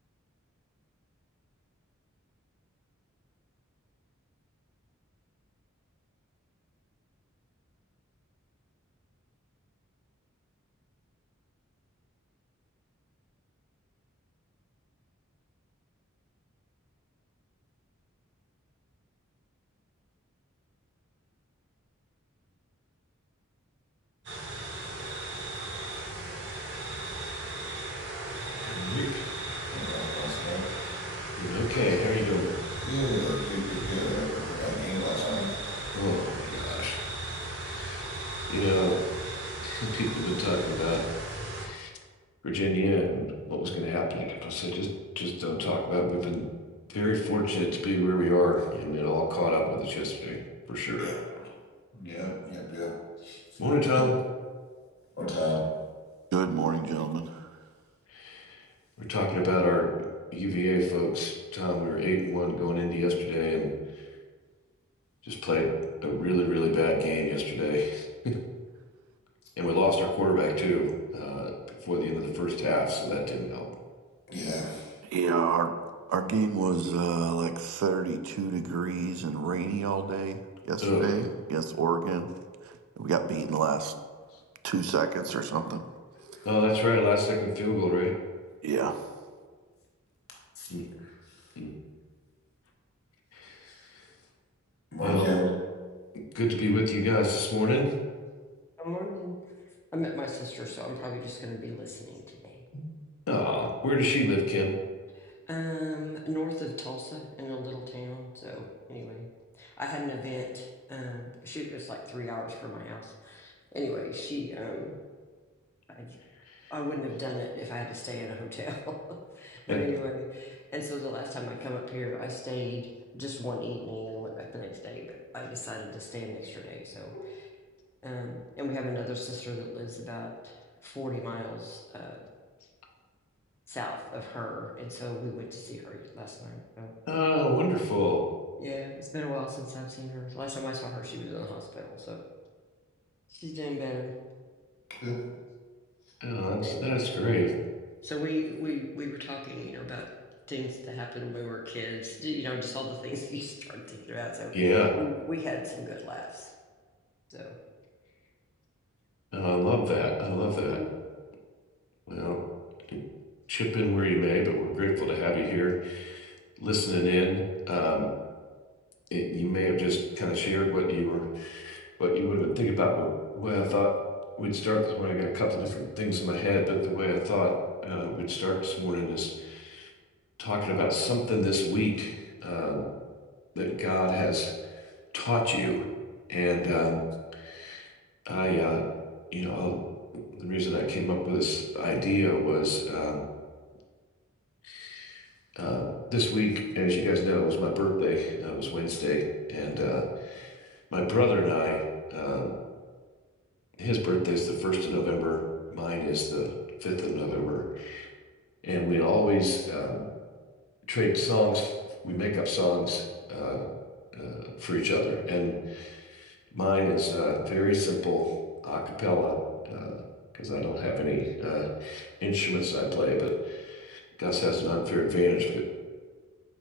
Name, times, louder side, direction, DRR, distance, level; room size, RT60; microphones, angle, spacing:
sound 1, 24.2-41.7, right 2 dB, 60° right, 0.9 m, -36 dB
voice 1, 28.6-29.2 31.3-32.5 35.9-37.0 37.6-38.0 38.5-39.0 39.6-41.0 41.6-41.9 42.4-46.5 46.9-50.4 50.7-51.1 53.6-54.1 58.1-58.6 59.0-59.9 60.3-63.7 65.2-65.7 66.0-68.3 69.6-71.5 71.8-73.7 80.8-81.1 86.4-88.1 90.7-90.8 91.6-91.7 93.3-93.6 95.0-95.3 96.3-97.9 103.3-104.7 119.7-119.8 137.1-138.2 146.2-147.5 154.5-154.9 159.3-160.8 162.1-162.4 162.9-163.0 163.5-168.1 169.1-173.1 173.3-173.9 174.4-177.5 177.8-179.9 180.4-182.8 183.6-184.5 185.1-185.8 186.3-187.0 187.3-187.9 188.3-188.8 189.3-189.8 190.1-193.2 194.6-195.3 195.6-199.2 199.5-200.5 200.9-201.8 202.1-202.5 203.8-205.4 205.7-208.1 208.6-210.1 210.9-211.8 212.0-213.7 214.1-218.3 218.6-219.4 219.6-220.0 220.3-225.6, left 1 dB, 90° left, 2 dB, 0.6 m, -28 dB
voice 2, 29.7-30.6 31.9-32.1 32.5-32.6 32.8-35.6 51.0-51.2 51.9-52.9 53.2-53.4 53.9-54.1 55.1-55.6 74.3-74.9 84.6-84.7 90.6-90.7 91.0-91.1 93.7-93.8 94.9-95.5 102.7-102.8 145.0-145.2, equal, 50° left, -3 dB, 1.0 m, -32 dB
voice 3, 56.3-57.5 75.1-75.7 76.1-82.3 82.6-83.9 84.6-85.8 88.6-89.0, right 6 dB, 80° right, 11 dB, 0.3 m, -29 dB
voice 4, 98.8-99.5 99.9-102.6 105.1-109.3 109.5-114.9 115.9-116.2 116.7-127.5 128.0-132.2 133.7-136.9 137.2-137.3 138.6-142.2 143.3-144.1 146.6-146.9 148.0-150.1 150.5-156.5 157.3-157.6 160.7-161.0, left 1 dB, 10° left, -1 dB, 0.4 m, -37 dB
4.3 x 3.8 x 3.0 m, 1.5 s
head